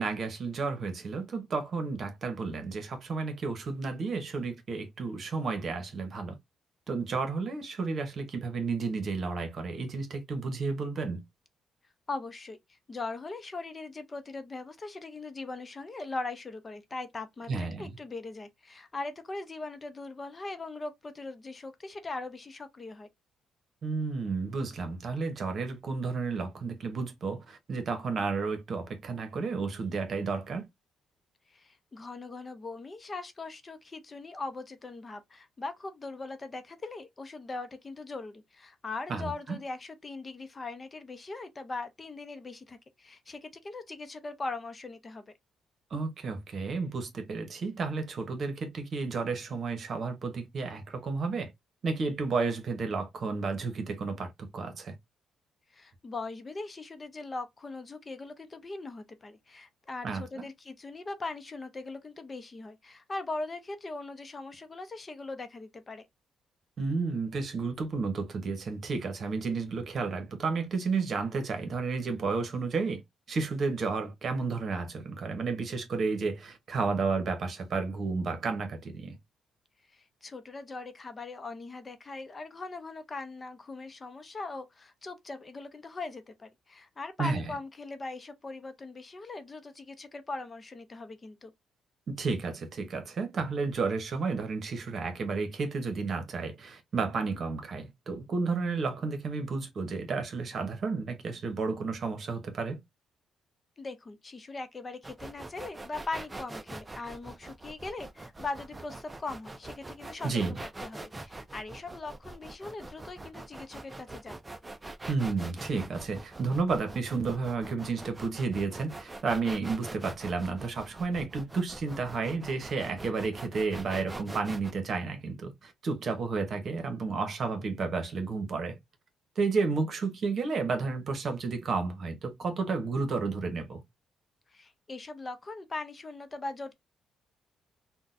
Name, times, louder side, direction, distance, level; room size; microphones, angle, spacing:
voice 1, 0.0-6.4 6.9-11.2 17.5-18.0 23.8-30.7 39.1-39.6 45.9-51.5 51.8-54.9 60.0-60.4 66.8-73.0 73.3-79.2 87.2-87.5 92.1-102.8 110.2-110.6 115.1-128.8 129.4-133.8, right 4 dB, 50° right, 1.0 m, -32 dB
voice 2, 12.1-12.6 12.9-23.1 31.5-45.2 55.7-66.0 79.9-91.5 103.8-114.4 134.5-136.7, left 3 dB, 30° left, 0.7 m, -40 dB
sound 1, 105.0-124.7, right 2 dB, 15° right, 0.5 m, -44 dB
3.7 x 2.2 x 2.6 m
cardioid pair, 90°, 0 cm